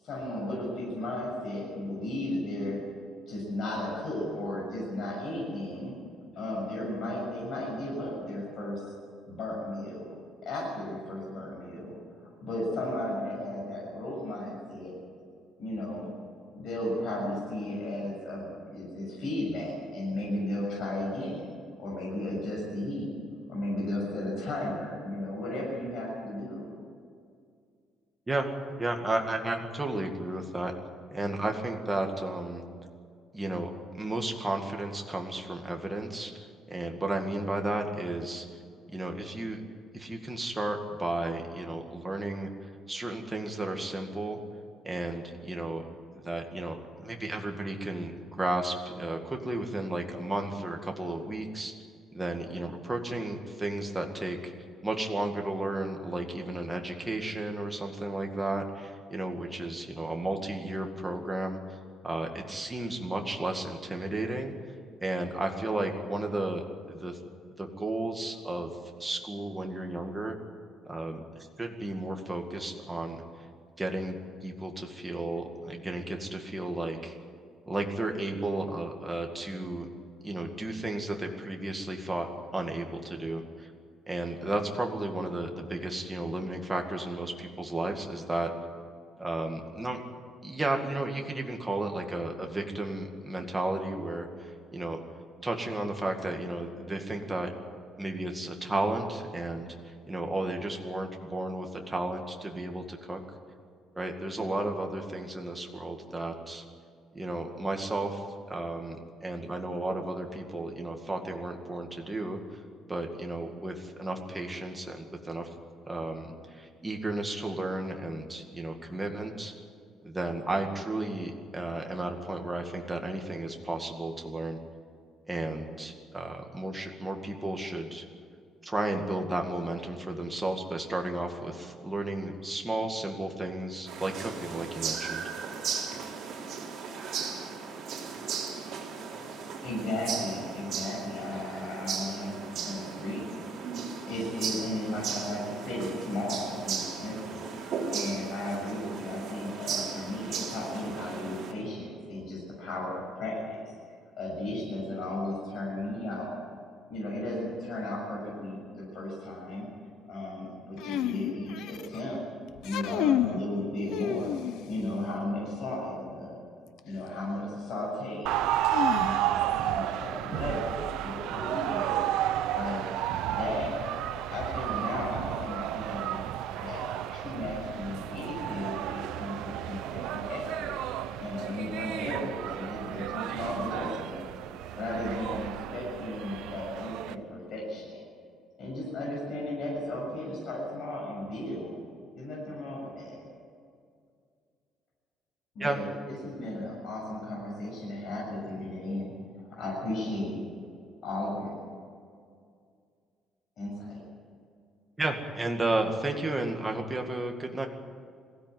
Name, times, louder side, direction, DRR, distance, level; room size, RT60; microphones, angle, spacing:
voice 1, 0.0-2.8 3.3-5.9 6.3-8.8 9.3-10.1 10.4-12.0 12.4-14.9 15.6-16.1 16.5-21.4 21.8-23.1 23.5-26.8 139.6-143.3 144.1-153.7 154.2-156.3 156.9-158.6 158.9-159.7 160.1-162.2 162.6-164.3 164.7-166.4 166.8-168.4 168.9-169.3 169.5-172.1 172.3-172.8 173.2-173.8 174.3-176.2 176.6-176.8 177.1-180.7 181.2-184.2 184.7-188.0 188.6-191.8 192.2-193.2 195.6-195.8 196.2-199.1 199.6-200.4 201.0-201.5 203.6-204.0, left 1 dB, 50° left, -4 dB, 7.1 m, -35 dB
voice 2, 28.8-30.7 31.1-32.6 33.3-36.3 36.7-38.5 38.9-39.6 39.9-44.4 44.8-45.8 46.1-51.7 52.1-54.5 54.8-61.8 62.0-64.5 65.0-67.2 67.6-68.7 69.0-70.4 70.8-73.2 73.8-77.2 77.7-79.9 80.2-82.3 82.5-83.7 84.1-88.5 89.2-90.0 90.4-95.0 95.4-97.5 98.0-99.7 100.1-103.2 104.0-106.6 107.1-108.2 108.5-112.4 112.9-115.5 115.9-119.5 120.0-124.6 125.3-128.0 128.6-135.2 195.6-195.8 205.0-207.7, right 2 dB, 10° right, 2 dB, 2.1 m, -33 dB
sound 1, 133.9-151.5, right 6 dB, 50° right, 3.8 m, -36 dB
sound 2, 160.8-162.0 162.6-163.5 163.9-164.8 166.8-166.9 168.7-169.6, left 11 dB, 80° left, 0.8 m, -30 dB
sound 3, 168.3-187.2, right 13 dB, 85° right, 0.7 m, -32 dB
22.0 x 16.5 x 9.4 m, 2.2 s
cardioid pair, 170°, 0 cm